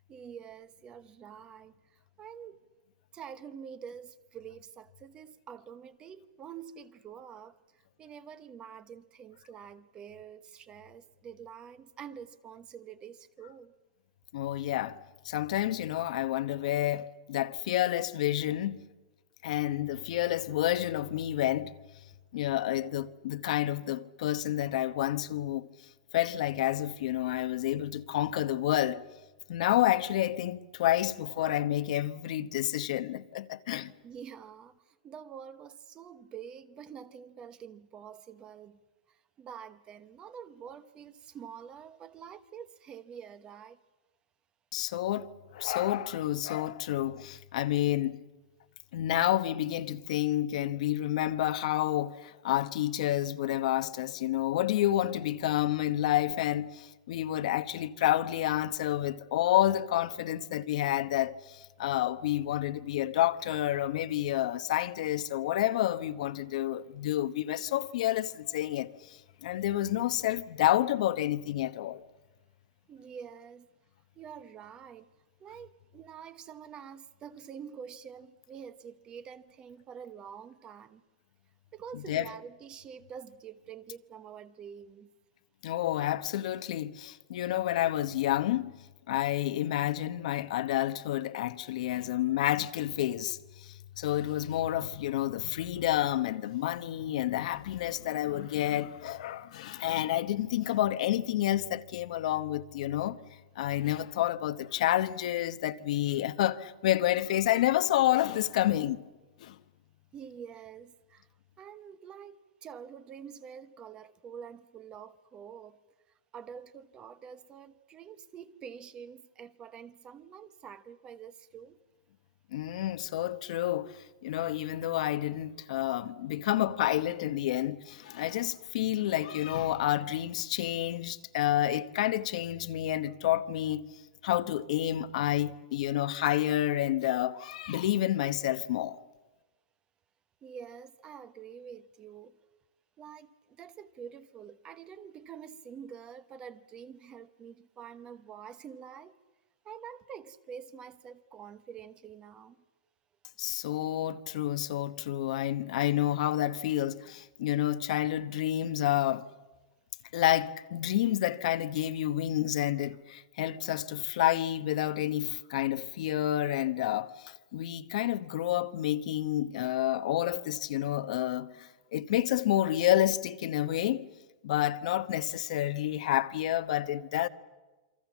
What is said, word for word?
Yes, you're right. And childhood made us believe success is automatic. Once we grow up, we never imagine things like bills, stress, deadlines, and responsibilities too. Oh, yeah. Sometimes, you know, I wonder where that fearless vision and the fearless version of me went. Yeah, uh, the the kind of the person that I once who felt like as if you know I was able to conquer the world. Now, actually, I think twice before I make every decision. Yeah, the world was so big, but nothing felt impossible back then. Now the world feels smaller, but life feels heavier, right? So, so true, so true. I mean, now we begin to think and we remember how our teachers would have asked us, you know, what do you want to become in life? And we would actually proudly answer with all the confidence that we had that uh, we wanted to be a doctor or maybe a scientist or whatever we wanted to do. We were so fearless in saying it. And there was no self doubt about anything at all. Yes, you are right. Like now, if someone asks the same question, we hesitate and think for a long time because Def- reality shaped us differently from our dreams. Oh, absolutely. You know, when I was young, I imagined my adulthood actually as a magical phase. So it was more of, you know, the freedom and the money and the happiness that I would get. And I didn't think about anything else that came along with, you know, I never thought about the challenges that we we're going to face. I never saw all of this coming. Yes, and like childhood dreams were colorful and full of hope. Adulthood taught us that dreams need patience, effort, and sometimes sacrifices too. Mm, so true. You know, even though I didn't um become a pilot in the end, I just feel like, you know, our dreams changed. Uh, it kind of changed me and it taught me how to aim, I, you know, higher and uh, believe in myself more. Yes, I agree with you. Like, that's a beautiful. I didn't become a singer, but a dream helped me to find my voice in life. I want to express myself confidently now. So true, so true. I I know how that feels. You know, childhood dreams are like dreams that kind of gave you wings and it helps us to fly without any f- kind of fear and uh, we kind of grow up making uh, all of this you know uh, it makes us more realistic in a way but not necessarily happier but it does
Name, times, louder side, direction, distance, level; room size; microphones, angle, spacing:
voice 1, 0.1-1.7 2.2-2.6 3.1-7.6 8.0-13.7 34.0-38.8 39.4-43.8 72.9-73.7 74.2-75.1 75.4-81.0 81.7-85.1 110.1-111.3 111.6-115.8 116.3-121.8 140.4-142.4 143.0-143.3 143.6-149.1 149.6-152.6, right 7 dB, 20° right, 1.1 m, -47 dB
voice 2, 14.3-15.0 15.2-18.8 19.4-21.7 22.3-25.7 26.1-29.0 29.5-33.9 44.7-48.2 48.9-72.0 81.9-82.3 85.6-88.7 89.1-103.2 103.5-109.0 109.4-109.6 122.5-133.8 134.2-139.0 153.4-159.2 160.1-174.0 174.4-177.3, left 13 dB, 60° left, 1.1 m, -29 dB
28.0 x 24.0 x 7.3 m
hypercardioid pair, 150°, 4 cm